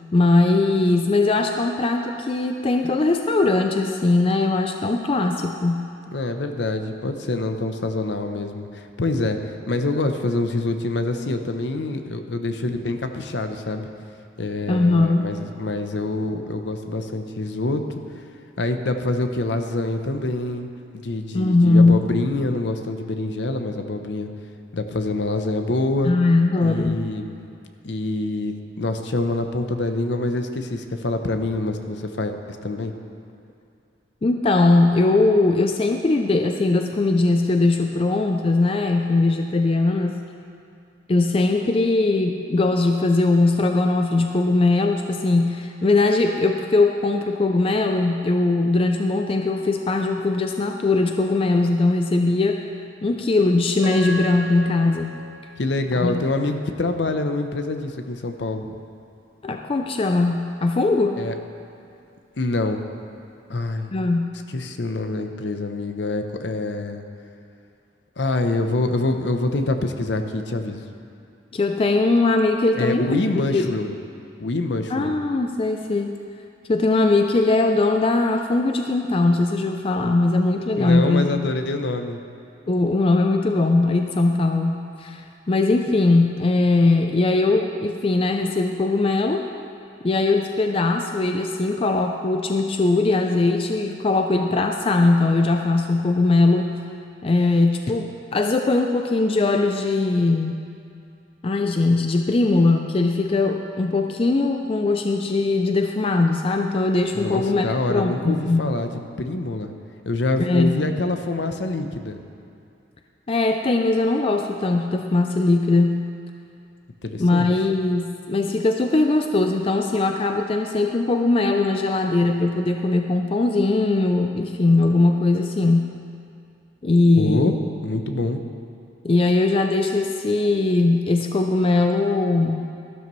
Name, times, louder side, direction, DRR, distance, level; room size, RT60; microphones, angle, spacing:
voice 1, 0.1-5.8 14.7-15.3 21.3-22.1 26.0-27.0 34.2-40.2 41.1-52.6 53.0-55.2 56.0-56.2 59.4-61.2 63.9-64.4 71.5-73.1 73.5-73.7 74.9-76.2 76.7-81.3 82.7-85.2 85.5-89.4 90.0-96.8 97.2-100.5 101.4-108.7 110.4-110.9 113.3-116.0 117.2-125.9 126.8-127.6 129.0-132.7, left 2 dB, 30° left, 4 dB, 0.4 m, -20 dB
voice 2, 6.1-13.9 14.4-18.0 18.6-20.7 21.0-24.3 24.7-26.1 26.6-27.4 27.8-32.9 55.6-58.8 61.2-61.3 62.4-62.8 63.5-63.9 64.5-67.0 68.2-70.8 72.8-73.9 74.4-75.2 80.8-82.2 107.1-108.9 109.2-109.7 110.1-112.2 117.0-117.5 127.2-127.5 127.8-128.4, left 2 dB, 65° left, 7 dB, 0.7 m, -25 dB
Piano, 53.8-56.8 57.4-57.5 58.2-58.4, right 1 dB, 15° right, 2.2 m, -36 dB
13.5 x 12.0 x 3.1 m, 2.5 s
head